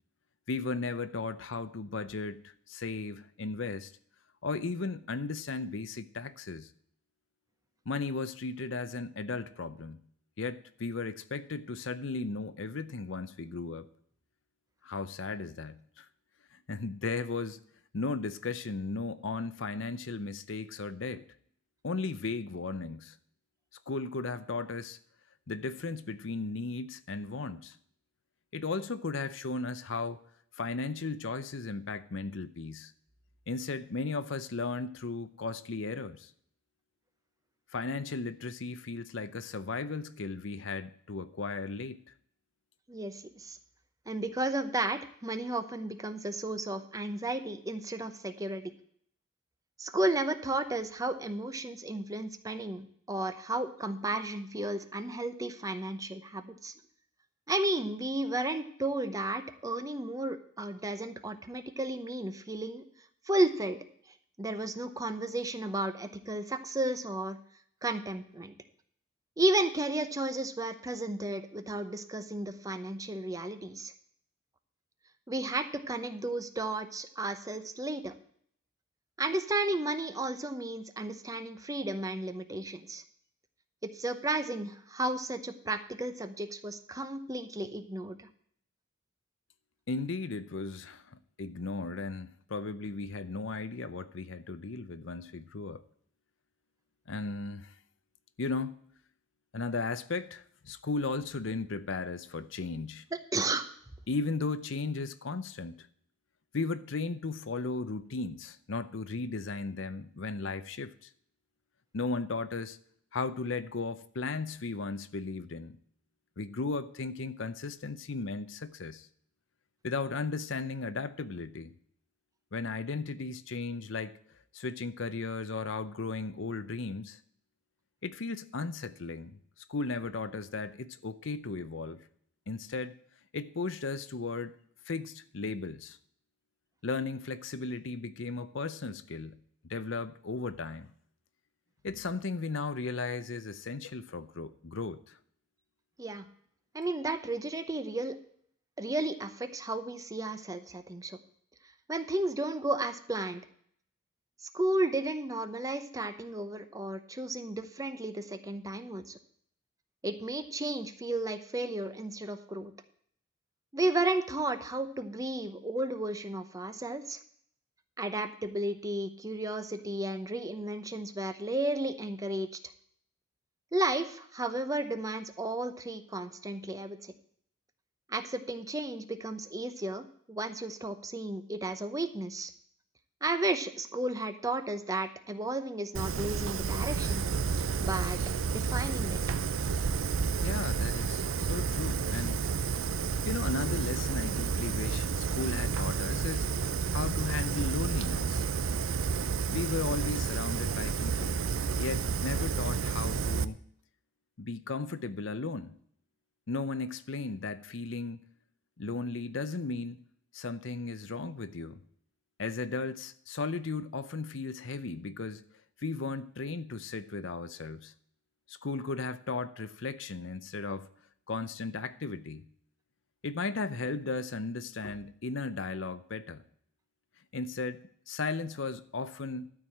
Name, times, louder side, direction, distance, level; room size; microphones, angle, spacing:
voice 1, 0.5-3.9 4.4-6.7 7.9-10.0 10.4-13.9 14.8-16.1 16.5-17.6 17.9-21.2 21.8-23.1 23.9-25.0 25.5-27.8 28.5-30.2 30.6-32.9 33.5-36.3 37.7-42.0 89.9-95.8 97.1-97.7 98.4-98.7 99.5-103.0 104.1-105.9 106.5-111.1 111.9-112.8 113.1-115.8 116.4-119.1 119.8-121.7 122.5-124.2 124.5-127.2 128.0-129.4 129.7-132.0 132.5-132.9 133.3-134.6 134.9-136.0 136.8-139.4 139.7-140.9 141.8-145.2 190.4-192.5 193.3-196.5 196.9-198.4 199.5-201.4 201.8-203.6 204.4-205.8 206.5-208.2 208.8-210.0 210.3-211.8 212.4-215.4 215.8-217.9 218.5-220.9 221.3-222.5 223.2-226.4 227.3-227.8 228.1-229.5, left 4 dB, 70° left, 0.7 m, -36 dB
voice 2, 42.9-43.6 44.1-48.7 49.8-56.7 57.5-62.9 63.3-63.8 64.4-67.4 67.8-68.5 69.4-73.9 75.3-78.1 79.2-83.0 83.9-88.3 103.3-103.7 146.0-146.2 146.7-148.2 148.8-151.2 151.9-153.4 154.5-159.2 160.0-162.7 163.7-167.2 168.0-172.5 173.7-177.1 178.1-182.5 183.2-187.2 187.8-188.2 188.5-189.2, right 1 dB, 15° right, 0.8 m, -33 dB
Fire, 185.9-203.4, right 5 dB, 90° right, 0.5 m, -31 dB
12.5 x 4.8 x 8.5 m
head